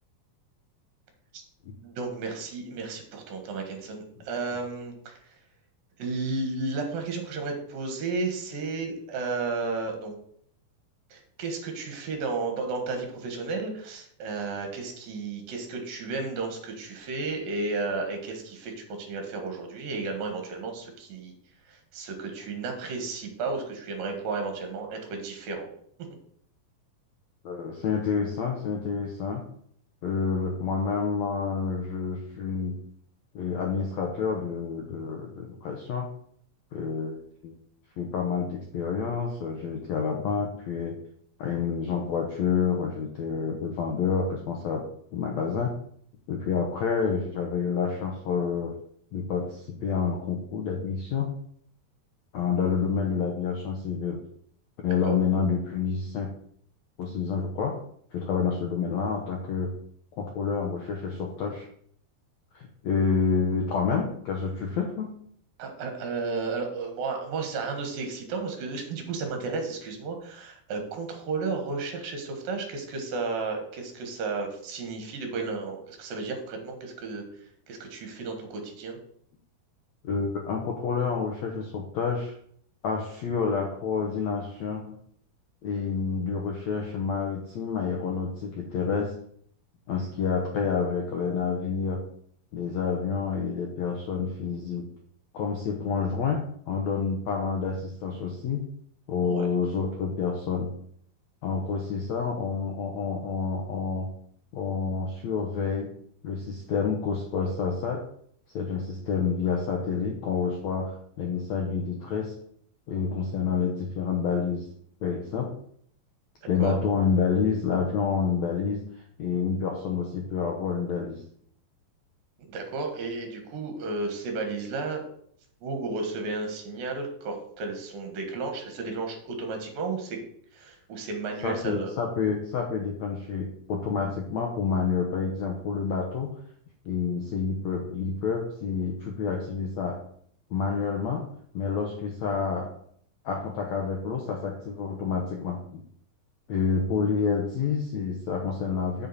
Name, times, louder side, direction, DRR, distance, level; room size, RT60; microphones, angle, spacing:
voice 1, 1.8-5.3 6.0-10.2 11.1-21.3 21.7-25.7 55.0-55.2 65.6-77.2 77.7-79.0 99.2-99.5 116.4-116.8 122.5-125.0 125.6-130.2 130.5-131.9, right 3 dB, 70° right, 4 dB, 3.0 m, -33 dB
voice 2, 27.4-29.5 30.0-32.8 33.3-36.1 36.7-37.6 38.0-41.0 41.4-45.8 46.3-48.8 49.1-51.4 52.3-54.2 54.8-56.3 57.0-57.8 58.1-59.8 60.2-61.7 62.5-65.2 80.0-82.4 82.8-85.0 85.6-89.2 89.9-92.0 92.5-94.9 95.3-98.7 99.1-100.7 101.4-104.1 104.5-105.9 106.2-108.1 108.5-112.4 112.9-114.7 115.0-115.6 116.5-118.9 119.2-121.2 131.4-136.4 136.8-140.0 140.5-141.3 141.5-142.8 143.2-145.8 146.5-149.1, left 5 dB, 75° left, 2 dB, 1.6 m, -28 dB
7.4 x 7.2 x 4.1 m, 0.64 s
omnidirectional pair, 4.3 m